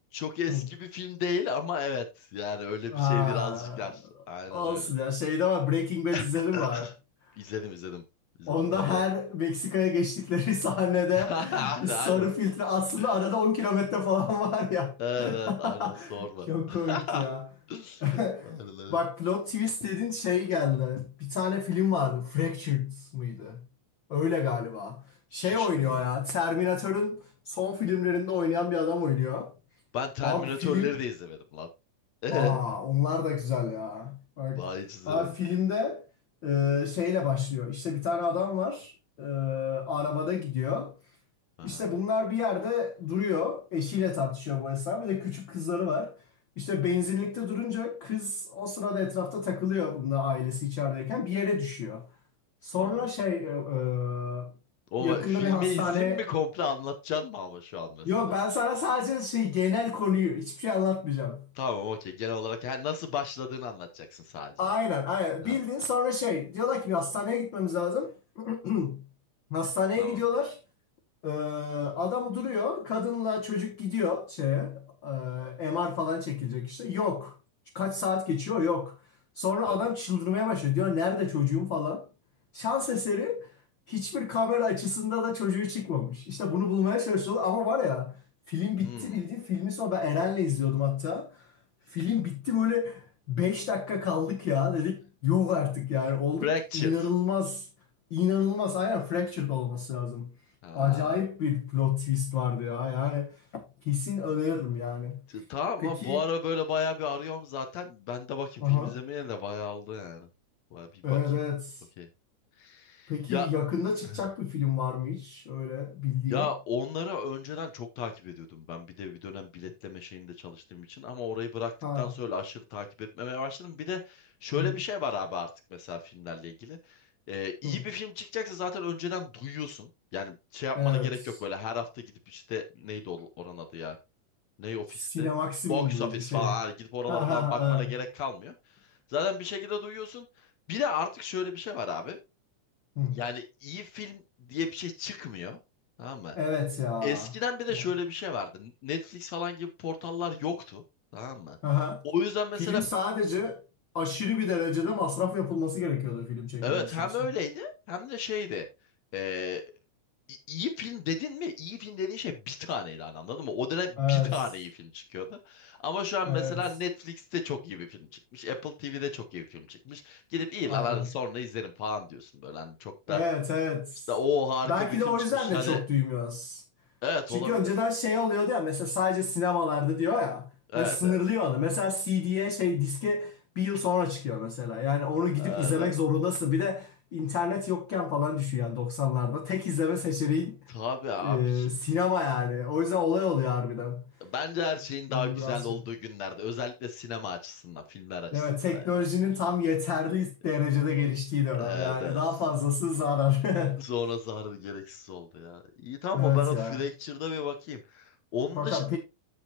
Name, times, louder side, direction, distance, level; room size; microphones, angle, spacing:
voice 1, 0.1-4.9 6.1-6.2 6.5-6.9 7.4-8.0 8.4-9.0 11.2-12.3 13.0-13.2 15.0-17.3 17.7-18.2 18.5-19.0 25.4-26.0 29.9-31.7 32.2-32.6 34.6-35.3 41.6-41.8 52.8-53.1 54.9-58.4 61.6-64.7 65.4-65.6 70.0-70.2 79.7-79.8 88.8-89.2 96.4-96.9 100.6-101.2 105.3-110.3 110.7-111.2 112.0-112.1 112.6-113.5 114.1-114.2 116.3-127.0 127.3-134.0 134.6-135.3 135.7-138.6 139.1-140.3 140.7-142.2 143.1-144.2 144.5-145.6 146.0-146.4 147.0-150.8 151.1-151.6 152.0-152.9 156.6-158.7 159.1-159.6 160.3-173.2 174.1-175.8 177.0-177.7 180.7-181.2 185.4-186.0 190.7-191.8 194.2-198.9 201.5-202.2 203.8-209.0, left 6 dB, 75° left, 1.9 m, -34 dB
voice 2, 2.9-3.9 4.5-6.9 8.5-17.4 18.0-18.6 18.9-23.6 24.1-25.0 25.3-29.5 30.2-31.0 32.3-34.6 35.1-36.0 36.4-38.9 39.2-41.0 41.6-46.1 46.6-52.1 52.6-54.5 55.0-56.3 58.0-61.4 64.6-69.0 69.5-70.6 71.2-77.3 77.7-79.0 79.3-82.1 82.5-83.5 83.9-88.2 88.5-91.5 91.9-97.7 98.1-100.3 100.7-105.2 105.8-106.2 108.6-109.0 111.0-111.8 113.1-116.5 121.8-122.1 124.5-124.7 127.6-127.8 130.7-131.1 135.1-136.6 137.1-137.9 143.0-143.2 146.4-147.3 151.6-152.0 152.6-153.6 153.9-156.9 164.0-164.4 166.3-166.6 170.7-171.1 173.1-174.1 174.7-176.6 177.3-180.5 180.7-190.6 191.2-194.0 195.1-195.8 198.3-203.9 206.1-206.8 208.5-209.0, left 7 dB, 90° left, 1.0 m, -29 dB
13.0 x 5.0 x 2.8 m
omnidirectional pair, 3.5 m